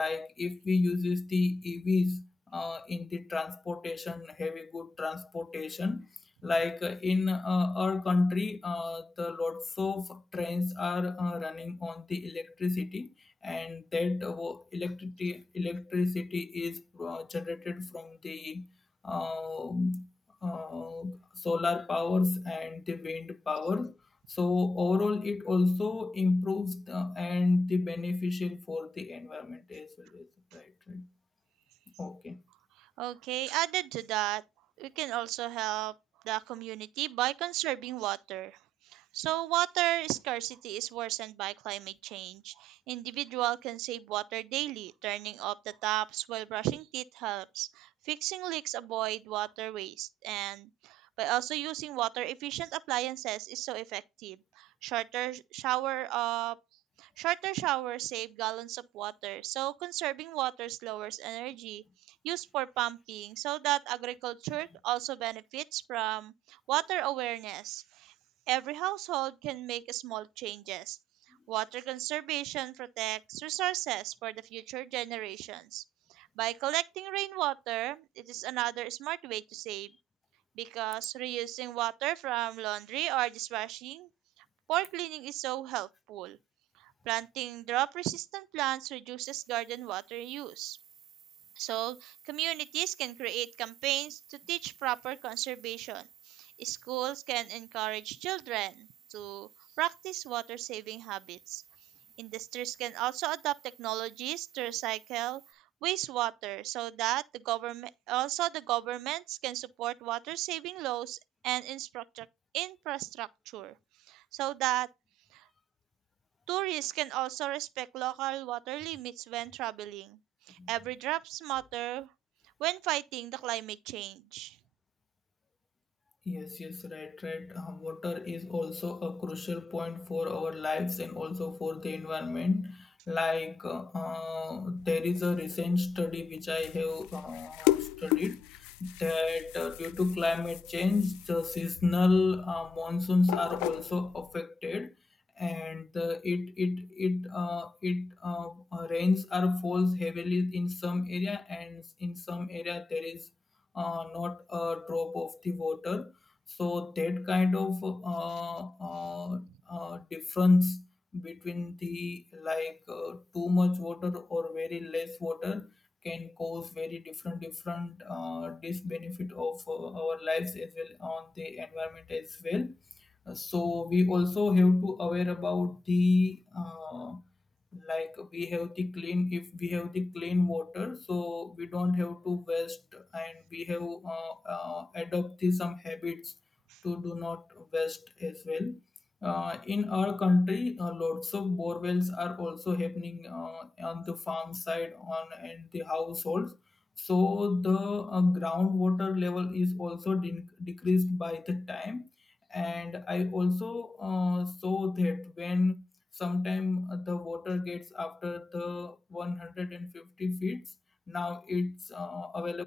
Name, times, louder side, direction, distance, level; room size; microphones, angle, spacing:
voice 1, 0.0-6.1 6.4-13.1 13.4-18.7 19.0-20.1 20.4-24.0 24.3-30.3 30.5-31.1 32.0-32.4 120.6-120.7 126.3-138.4 138.8-144.9 145.4-153.3 153.7-156.1 156.5-160.9 161.1-165.7 166.0-172.7 173.3-177.2 177.7-186.3 186.8-188.8 189.2-196.6 197.0-202.1 202.5-205.8 206.2-210.7 211.1-212.6, left 3 dB, 25° left, 0.5 m, -31 dB
voice 2, 32.8-34.4 34.8-35.9 36.2-38.6 38.9-56.6 57.0-61.8 62.2-68.1 68.5-71.0 71.5-75.8 76.1-79.9 80.6-84.1 84.7-86.4 86.8-90.8 91.6-99.5 99.8-101.6 102.2-105.4 105.8-111.2 111.4-112.3 112.5-113.3 113.5-113.7 114.1-114.9 115.3-115.4 116.5-120.2 120.5-122.1 122.6-124.6 186.7-186.8, right 16 dB, 75° right, 0.3 m, -34 dB
sound 1, 89.2-105.5, right 8 dB, 45° right, 1.0 m, -59 dB
sound 2, 134.8-144.4, left 17 dB, 90° left, 0.3 m, -36 dB
9.6 x 4.0 x 4.0 m
cardioid pair, 100°, 0 cm